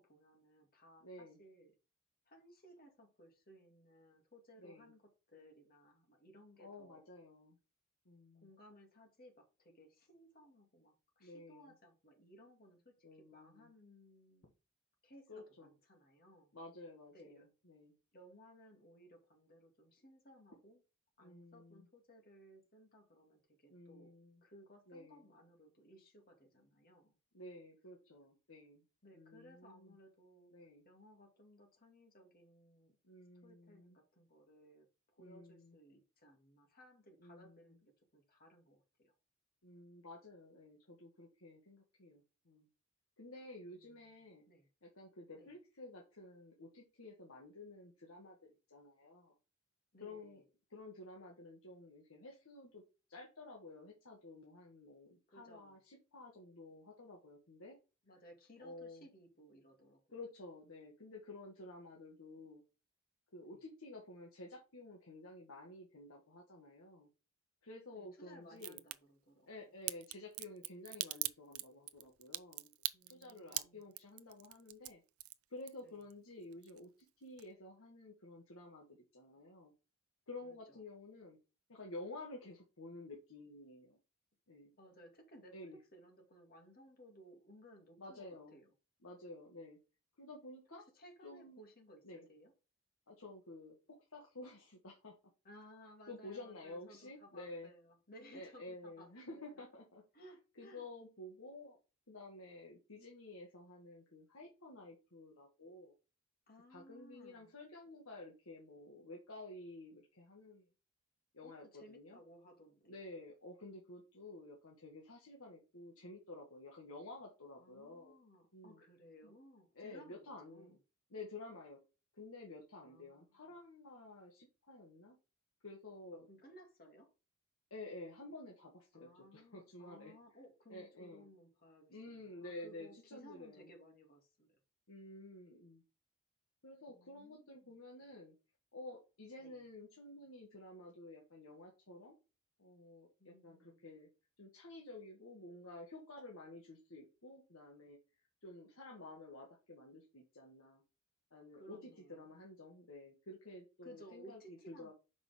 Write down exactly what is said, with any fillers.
보면은 다 네. 사실 현실에서 볼 수 있는 소재로 네. 한 것들이나 막 이런 게 어 더 맞아요. 음. 공감을 사지 막 되게 신선하고 막 네. 시도하지 않고 막 이런 거는 솔직히 어. 망하는 케이스가 더 그렇죠. 많잖아요. 맞아요, 근데 여 맞아요. 네. 영화는 오히려 반대로 좀 신선하고 안 써 본 음. 소재를 쓴다 그러면 되게 또 음. 그거 쓴 네. 것만으로도 이슈가 되잖아요. 네. 그렇죠. 네. 네. 그래서 음. 아무래도 네. 영화가 좀 더 창의적인 스토리텔링 음. 같은 거를 보여줄 수 음. 있지 않나. 사람들이 받아들이는 음. 게 쪼끔 다른 것 같아요. 음 맞아요. 예. 저도 그렇게 생각해요. 음. 근데 음 요즘에 네. 약간 그 네. 넷플릭스 같은 OTT에서 만드는 드라마들 있잖아요. 그런 네네. 그런 드라마들은 좀 이렇게 횟수도 짧더라고요. 회차도 뭐 한 뭐 팔 화, 그죠. 십 화 정도 하더라고요. 근데 맞아요. 길어도 어 십이 부 이러더라고요. 그렇죠. 네. 근데 그런 드라마들도 그 네. OTT가 보면 제작 비용을 굉장히 많이 든다고 하잖아요. 네. 그래서 투자를 많이 그런지 한다 그러더라고요. 예예. 제작 비용이 굉장히 많이 들어간다고 하더라고요. 투자를 음. 아낌없이 한다고 하는데 그래서 네. 그런지 요즘 OTT에서 하는 그런 드라마들 있잖아요. 그런 거 같은 알죠. 경우는 약간 영화를 계속 보는 느낌이에요. 예. 맞아요. 특히 예. 넷플릭스 이런 데 보면 완성도도 은근 높은 것 맞아요. 같아요. 맞아요. 네. 그러다 보니까 혹시 최근에 좀 보신 거 네. 있으세요? 아 저 그 폭삭 소가수다. 아 그거 맞아요, 보셨나요 맞아요. 저도 혹시? 다 네. 봤어요. 네. 저도 다 예예. 봤어요. 그거 보고 그다음에 디즈니에서 하는 그 하이퍼 나이프라고 그 박은빈이랑 아. 설경구가 이렇게 뭐 외과의 이렇게 하는 그것도 영화였거든요. 재밌다고 하던데. 네. 어 근데 그것도 약간 되게 사실감 있고 재밌더라고요. 약간 영화 같더라고요. 아. 아 음. 음 그래요? 예. 몇 드라마인 화 안 거죠? 네 드라마예요. 근데 몇 화 안 돼요. 한 팔 아. 화인가 십 화였나? 아 그래서 그럼 끝났어요? 예예. 한 번에 다 봤어요 저도 아. 주말에. 아. 어 그럼 저도 예예. 한번 봐야겠어요. 음 아 네네. 그거 기사는 추천드려요. 되게 많이 봤어요. 음 음. 그래서 그런 것들 음. 보면은 어 네. 이제는 충분히 드라마도 약간 영화처럼 어 약간 음. 그렇게 좀 창의적이고 뭔가 효과를 많이 줄 수 있고 그다음에 좀 사람 마음에 와 닿게 만들 수 있지 않나라는 OTT 드라마 그렇네요. 한정 네 그렇게 또 그죠. 생각이 오티티만 들더라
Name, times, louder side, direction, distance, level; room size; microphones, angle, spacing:
voice 1, 0.0-1.7 2.3-5.0 5.3-7.0 8.4-14.5 15.0-16.5 17.1-17.5 18.1-20.8 21.2-24.1 24.4-27.2 29.0-30.5 30.8-33.0 33.4-39.1 43.6-44.2 44.5-44.7 45.4-45.5 49.9-50.4 55.3-55.8 58.0-60.0 68.0-69.6 72.9-73.9 75.8-76.0 80.4-80.8 84.7-88.7 90.7-92.5 95.4-99.6 100.1-100.9 106.5-107.5 111.4-112.9 117.6-120.7 122.8-123.5 126.3-127.1 128.9-134.6 136.9-137.7 139.4-139.6 143.2-143.8 151.5-152.3 153.8-154.9, equal, 45° left, 2.3 m, -60 dB
voice 2, 1.0-1.4 4.6-4.9 6.6-7.6 8.0-8.5 11.2-11.7 13.0-13.7 15.3-15.7 16.5-18.0 21.2-21.9 23.7-24.4 24.9-25.2 27.3-28.8 29.1-30.0 30.5-30.9 33.0-34.0 35.2-35.8 37.2-37.8 39.6-42.7 43.2-44.4 44.8-49.3 50.0-50.4 50.7-52.8 53.1-57.8 58.6-59.1 60.1-62.6 63.3-67.1 67.6-68.8 69.5-72.7 73.1-75.0 75.5-79.7 80.3-81.4 81.7-84.0 84.5-84.7 85.5-85.8 88.0-88.6 89.0-89.8 90.2-90.8 91.2-91.6 92.0-92.3 93.1-95.1 96.1-97.7 98.3-100.0 100.5-101.8 102.1-105.9 106.7-110.7 111.3-112.2 112.9-118.1 118.5-118.8 119.2-119.3 119.7-120.8 121.1-121.8 122.1-125.2 125.6-126.3 127.7-130.1 130.7-131.3 131.9-133.7 134.9-135.8 136.6-138.3 138.7-142.2 142.6-144.1 144.4-148.0 148.4-150.8 151.3-154.9, left 2 dB, 75° left, 1.6 m, -52 dB
Crack, 68.6-69.0 69.9-76.1 76.4-77.1 77.4-77.5, right 16 dB, 80° right, 0.4 m, -41 dB
6.5 x 5.1 x 3.5 m
head